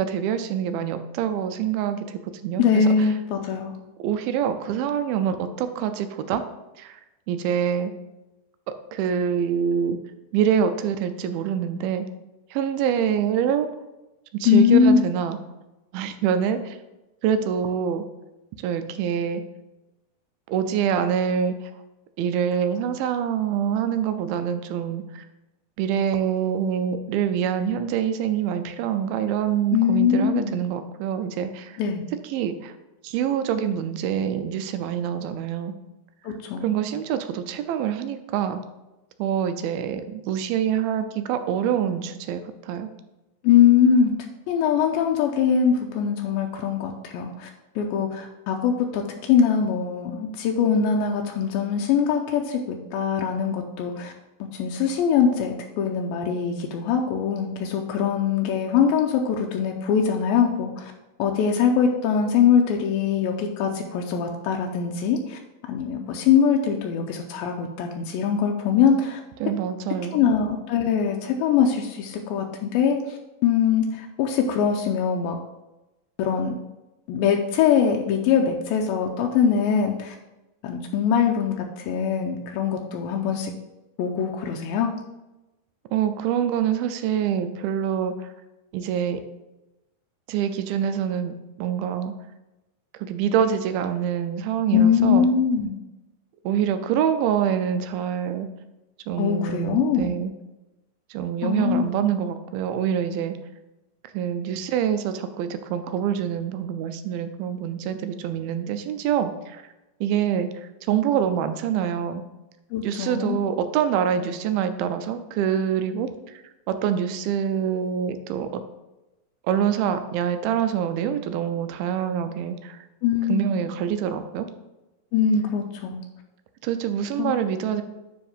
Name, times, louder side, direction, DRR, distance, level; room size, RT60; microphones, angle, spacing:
voice 1, 0.0-3.1 4.0-6.4 6.8-7.0 7.3-7.9 8.7-10.0 10.3-12.1 12.5-13.7 14.3-15.4 15.9-16.8 17.2-18.0 18.6-19.4 20.5-21.7 22.2-25.2 25.8-31.8 32.2-32.7 33.0-35.8 36.6-38.6 39.2-42.9 69.4-70.3 85.9-88.3 88.7-89.2 90.3-92.1 92.9-95.3 96.5-98.5 99.1-100.3 101.1-103.4 104.1-109.6 110.0-112.2 112.8-116.4 116.7-118.6 119.5-122.8 123.3-124.5 126.6-127.8, right 8 dB, 85° right, 9 dB, 2.4 m, -25 dB
voice 2, 2.6-3.7 14.5-15.1 29.7-30.5 31.8-32.0 36.2-36.8 43.4-44.1 44.5-47.5 47.8-54.1 54.5-60.9 61.2-65.4 65.7-69.2 70.1-75.4 76.2-76.5 77.1-80.2 80.6-83.5 84.0-84.9 94.7-95.8 99.2-100.2 101.4-101.9 112.7-113.4 123.0-123.5 125.1-126.0 127.2-127.3, left 7 dB, 85° left, 2 dB, 2.4 m, -22 dB
9.4 x 3.6 x 5.0 m, 0.99 s
omnidirectional pair, 4.3 m